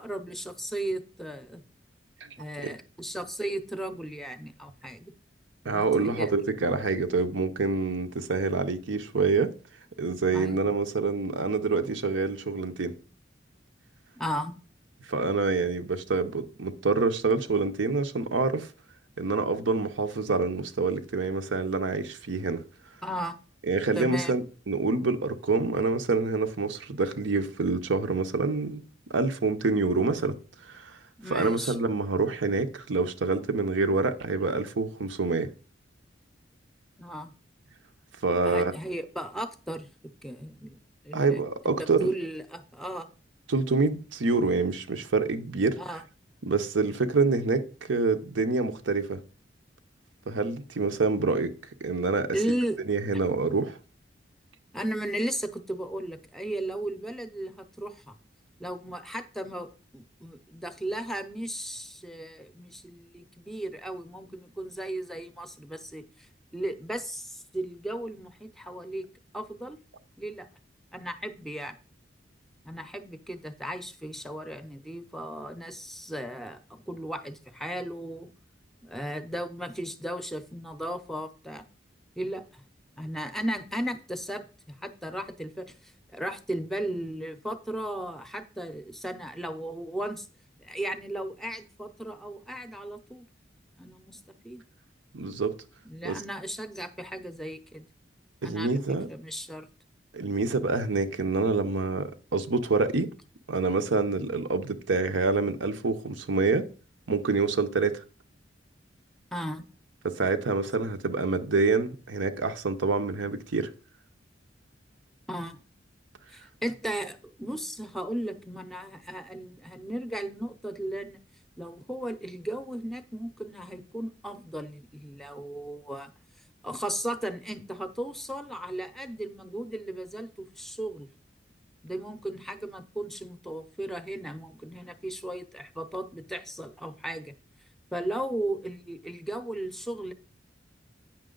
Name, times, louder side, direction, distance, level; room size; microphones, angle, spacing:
voice 1, 0.0-1.6 2.4-5.1 5.7-6.3 10.3-10.6 14.2-14.5 23.0-23.4 23.9-24.4 31.2-31.8 37.0-37.3 38.4-39.9 40.2-40.8 41.0-41.4 41.7-43.1 45.8-46.0 52.3-52.8 54.7-58.2 58.6-66.0 66.5-69.1 69.3-69.8 70.2-70.5 70.9-71.7 72.6-78.3 78.8-81.7 82.2-82.6 83.0-90.3 90.6-93.2 93.8-94.6 95.9-97.9 98.4-98.8 99.1-99.7 109.3-109.6 115.3-115.6 116.3-121.2 121.6-126.1 126.6-131.1 131.8-137.3 137.9-140.1, right 1 dB, ahead, 0.6 m, -35 dB
voice 2, 5.6-9.5 10.0-12.9 15.1-18.7 19.2-22.6 23.7-28.8 29.1-30.4 30.7-31.0 31.3-35.5 38.2-38.7 41.1-42.1 43.5-45.8 46.4-49.2 50.3-51.5 51.8-52.4 52.9-53.8 95.1-95.6 96.0-96.2 98.4-99.1 100.1-103.1 103.5-106.7 107.1-108.0 110.0-113.7, right 3 dB, 90° right, 0.7 m, -26 dB
8.8 x 6.0 x 3.8 m
head